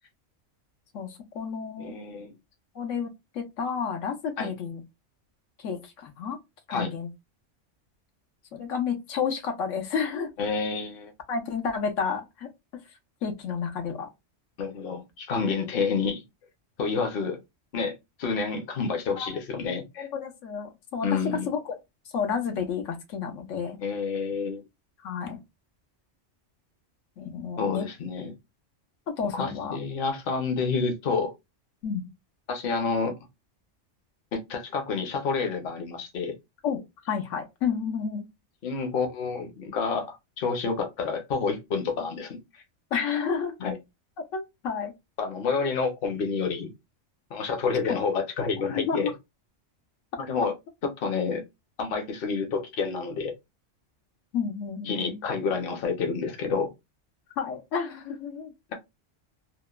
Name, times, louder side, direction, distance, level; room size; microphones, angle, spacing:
voice 1, 0.9-2.0 2.7-4.8 5.6-6.4 6.7-7.1 8.5-10.3 11.3-12.5 13.2-14.1 19.2-19.3 20.0-21.7 22.1-23.8 25.0-25.4 27.2-27.8 29.1-29.8 31.8-32.1 36.6-36.8 37.0-38.2 42.9-43.5 44.3-44.9 47.9-48.0 48.7-49.1 54.3-55.2 57.4-58.5, left 6 dB, 90° left, 1.0 m, -31 dB
voice 2, 1.8-2.3 4.4-4.5 6.7-6.9 10.4-11.1 14.6-16.2 16.8-17.4 17.7-20.1 21.0-21.5 23.8-24.6 27.6-28.3 29.3-31.3 32.5-33.2 34.3-36.3 38.6-42.6 43.6-43.7 45.2-46.7 47.3-49.1 50.3-50.5 50.8-51.4 51.8-53.3 54.8-56.7, left 5 dB, 55° left, 0.8 m, -29 dB
3.0 x 2.1 x 2.2 m
omnidirectional pair, 1.3 m